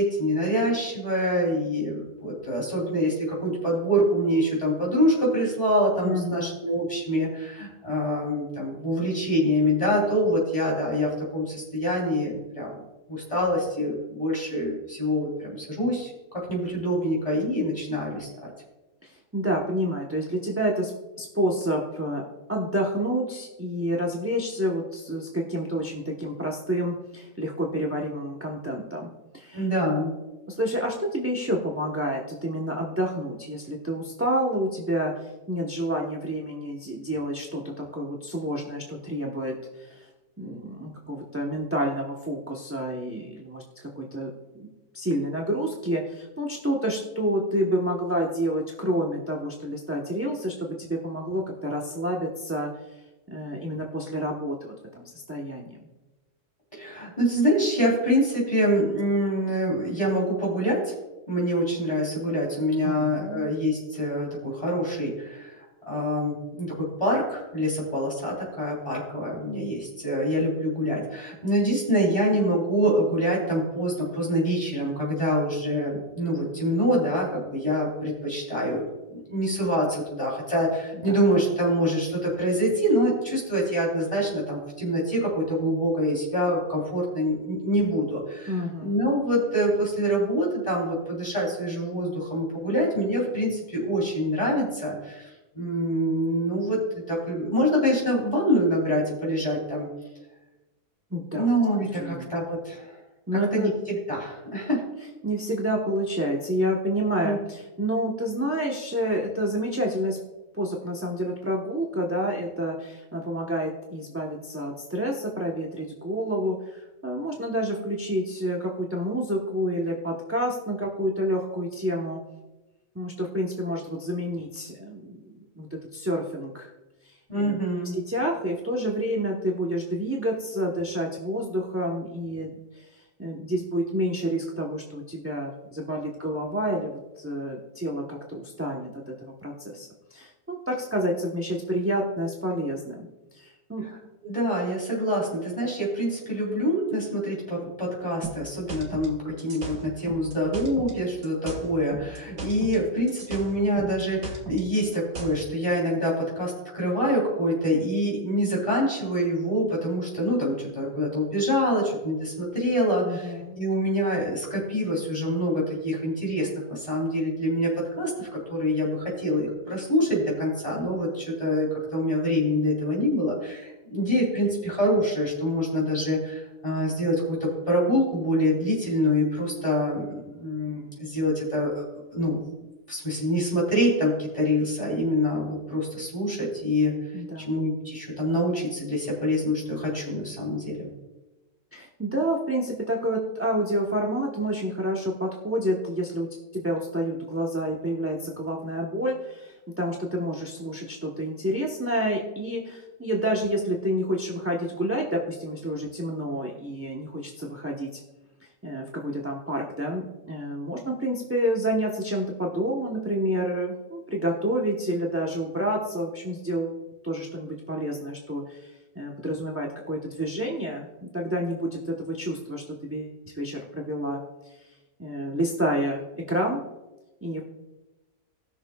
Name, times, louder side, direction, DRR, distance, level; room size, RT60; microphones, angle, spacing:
voice 1, 0.0-12.7 13.1-18.5 29.5-30.1 56.7-60.9 61.3-65.5 65.9-88.5 88.8-95.3 95.5-99.9 101.3-103.0 103.5-104.8 107.2-107.4 127.3-127.9 144.2-181.8 182.1-182.4 182.9-187.0 187.4-190.9, equal, 20° left, -3 dB, 3.4 m, -25 dB
voice 2, 6.0-6.6 19.0-20.9 21.2-22.2 22.5-29.6 30.5-40.1 40.4-44.3 44.6-44.7 44.9-52.7 53.3-55.9 62.8-63.5 81.1-81.2 88.5-89.0 101.1-101.5 102.0-102.3 103.3-103.7 105.2-110.2 110.5-122.2 122.9-126.7 127.0-127.6 127.9-132.9 133.2-143.1 143.3-143.8 163.0-163.6 187.1-187.6 191.7-196.3 196.5-208.0 208.6-224.2 225.0-226.6 227.2-227.4, equal, 10° right, -1 dB, 0.8 m, -29 dB
sound 1, 148.2-151.0 151.2-152.8 153.1-155.5, right 3 dB, 70° right, 2.2 m, -37 dB
19.0 x 6.6 x 2.3 m, 1.1 s
omnidirectional pair, 1.6 m